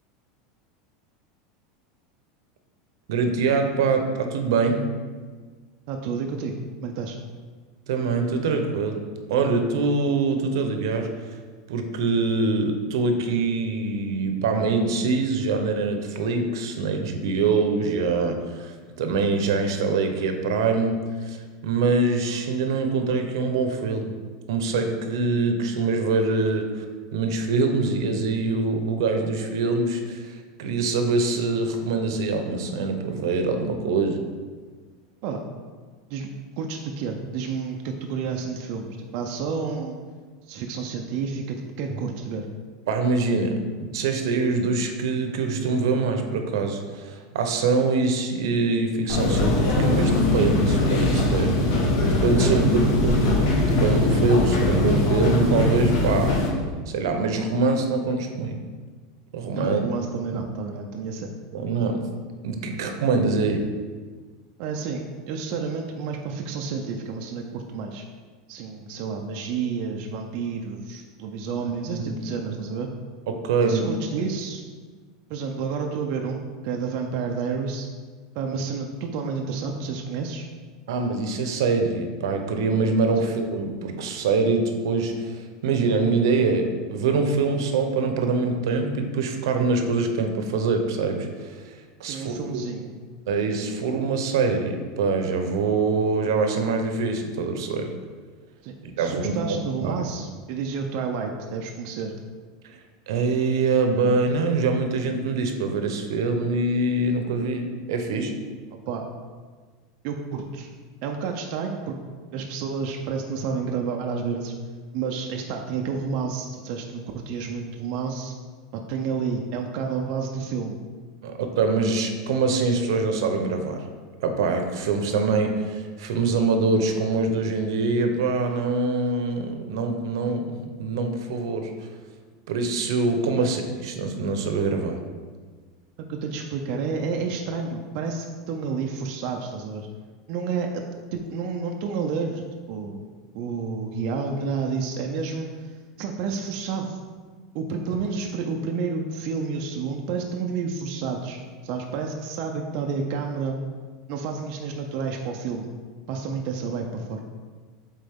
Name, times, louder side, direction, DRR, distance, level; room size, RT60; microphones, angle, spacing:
voice 1, 3.1-4.9 7.9-9.0 9.3-11.1 11.7-24.1 24.5-26.8 27.1-34.2 41.9-42.0 42.9-51.7 52.2-52.7 53.0-53.3 53.8-56.4 56.9-58.6 59.3-59.8 61.5-62.1 62.4-63.7 71.6-72.1 72.4-72.6 73.3-73.9 80.9-92.6 93.3-97.9 99.0-100.0 102.6-102.8 103.1-108.3 121.2-123.9 124.2-131.7 132.5-135.0, right 4 dB, 80° right, 6 dB, 0.8 m, -24 dB
voice 2, 5.9-6.5 6.8-7.2 35.2-35.4 36.1-36.3 36.6-40.0 40.5-42.5 52.5-53.1 59.6-61.3 64.6-68.0 68.5-72.9 73.6-74.6 75.3-77.9 78.4-80.5 92.0-92.9 98.6-102.1 108.9-109.1 110.0-110.7 111.0-112.0 112.3-114.5 114.9-118.3 118.7-120.8 133.4-133.5 136.1-139.9 140.3-140.8 141.1-145.5 146.0-147.0 147.5-153.6 154.1-155.7 156.1-157.2, right 5 dB, 45° right, 2 dB, 0.5 m, -30 dB
sound 1, 49.1-56.5, left 2 dB, 55° left, 1.4 m, -21 dB
7.6 x 4.0 x 3.6 m, 1.5 s
supercardioid pair, 175°, 2 cm